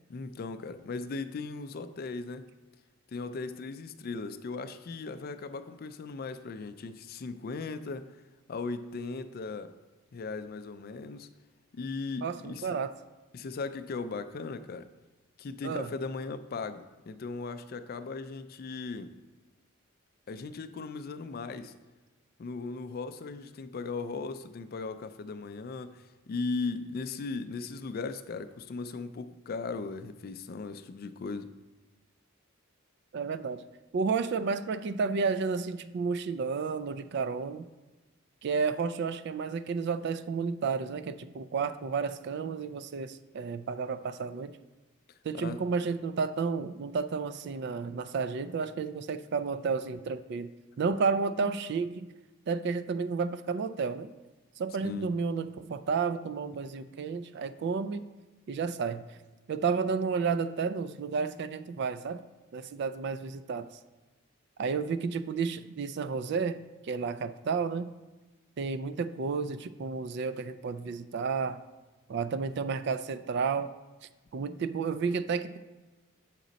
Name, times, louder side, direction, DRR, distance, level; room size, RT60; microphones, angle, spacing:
voice 1, 0.1-2.5 3.1-8.1 8.5-9.8 10.1-11.3 11.7-12.8 13.3-14.9 15.4-19.2 20.3-21.7 22.4-31.5 45.3-45.6 54.8-55.1, left 4 dB, 45° left, 11 dB, 0.4 m, -37 dB
voice 2, 12.2-12.9 15.6-15.9 33.1-33.6 33.9-37.6 38.4-44.6 45.2-50.5 50.8-52.1 52.5-54.1 54.6-58.0 58.5-59.0 59.5-62.2 62.5-63.7 64.6-66.6 66.8-67.9 68.6-71.6 72.1-73.7 74.3-75.6, right 5 dB, 55° right, 13 dB, 0.3 m, -31 dB
7.4 x 5.1 x 4.0 m, 1.2 s
head